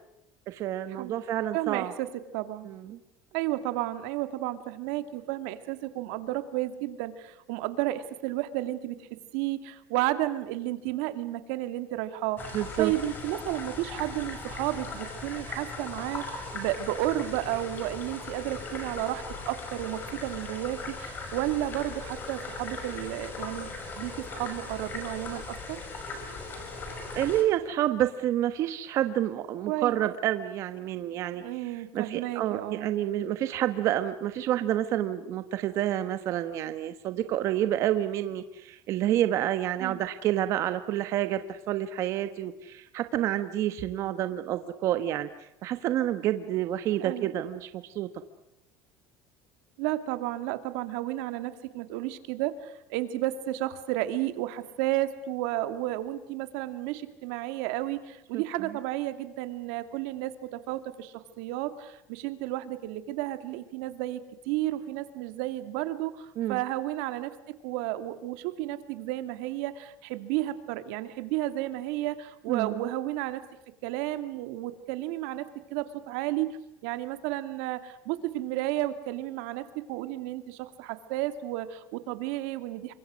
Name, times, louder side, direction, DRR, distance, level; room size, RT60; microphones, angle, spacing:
voice 1, 0.5-1.9 2.6-3.0 12.5-12.9 27.1-31.4 31.7-45.3 45.6-48.1 58.3-58.4 66.4-66.6 72.5-72.8, right 12 dB, 45° right, 10 dB, 1.2 m, -29 dB
voice 2, 1.5-2.7 3.3-23.7 24.0-25.8 29.7-30.0 31.4-32.9 39.8-40.0 47.0-47.3 49.8-64.2 64.5-67.3 67.6-73.4 73.8-76.5 76.8-82.9, right 15 dB, 80° right, 11 dB, 2.3 m, -32 dB
sound 1, 12.4-27.4, left 3 dB, 30° left, 5.8 m, -39 dB
28.0 x 24.5 x 6.3 m, 0.85 s
cardioid pair, 165°, 7 cm